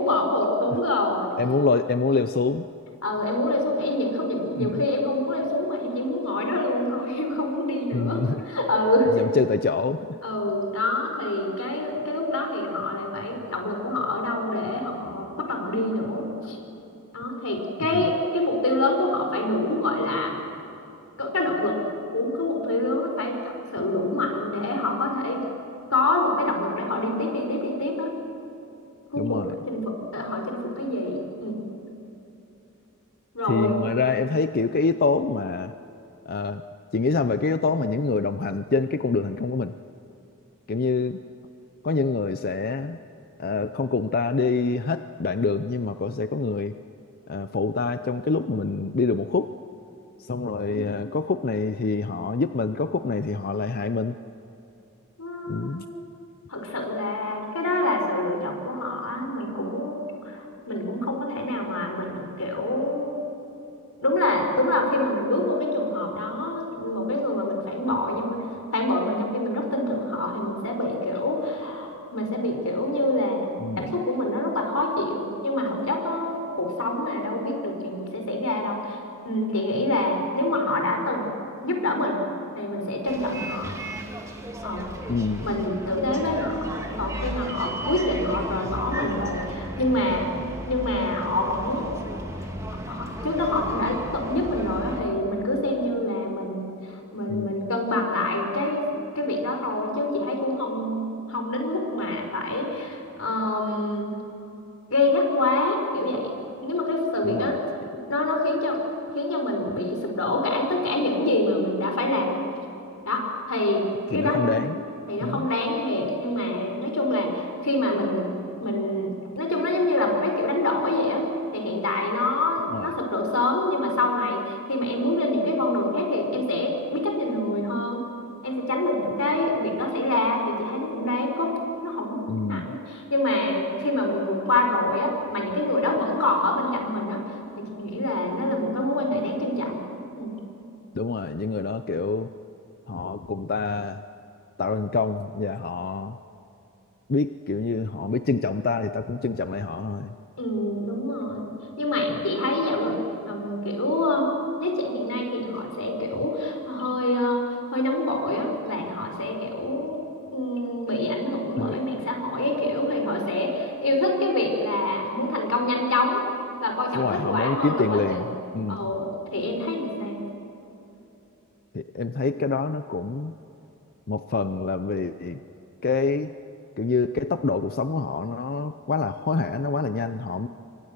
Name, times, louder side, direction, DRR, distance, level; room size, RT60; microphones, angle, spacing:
voice 1, 0.0-1.4 3.0-9.2 10.2-16.6 17.1-20.4 21.2-21.8 22.1-25.4 25.9-28.1 29.1-31.6 33.3-33.8 50.7-50.9 55.2-56.0 56.5-63.2 64.0-68.4 68.7-81.3 81.6-82.2 82.5-83.8 84.6-84.9 85.4-86.7 87.0-90.3 90.7-92.0 92.7-98.8 99.1-104.1 104.9-106.4 106.6-107.6 108.1-108.8 109.1-112.4 113.0-114.6 115.1-121.2 121.5-128.0 128.4-137.2 137.5-139.8 140.1-140.4 150.4-151.5 151.8-154.3 154.6-166.2 166.6-168.3 168.7-170.3, left 2 dB, 80° left, 3 dB, 4.9 m, -26 dB
voice 2, 1.4-2.7 4.6-4.8 7.9-8.4 9.1-10.2 17.9-18.1 29.2-29.5 33.5-35.7 36.3-36.6 36.9-39.7 40.7-41.2 41.8-43.0 43.4-46.7 47.3-49.5 50.2-54.1 55.5-55.9 73.6-73.9 85.1-85.4 97.3-97.6 107.2-107.6 114.1-114.8 115.2-115.5 122.7-122.9 132.3-132.7 140.9-142.3 142.9-144.0 144.6-146.2 147.1-150.1 161.6-161.8 166.9-168.3 168.5-168.9 171.7-173.3 174.1-175.4 175.8-176.3 176.8-180.5, left 4 dB, 45° left, 10 dB, 0.6 m, -26 dB
Bus, 83.1-95.0, right 1 dB, 15° right, 2.4 m, -35 dB
28.5 x 24.5 x 6.7 m, 2.9 s
head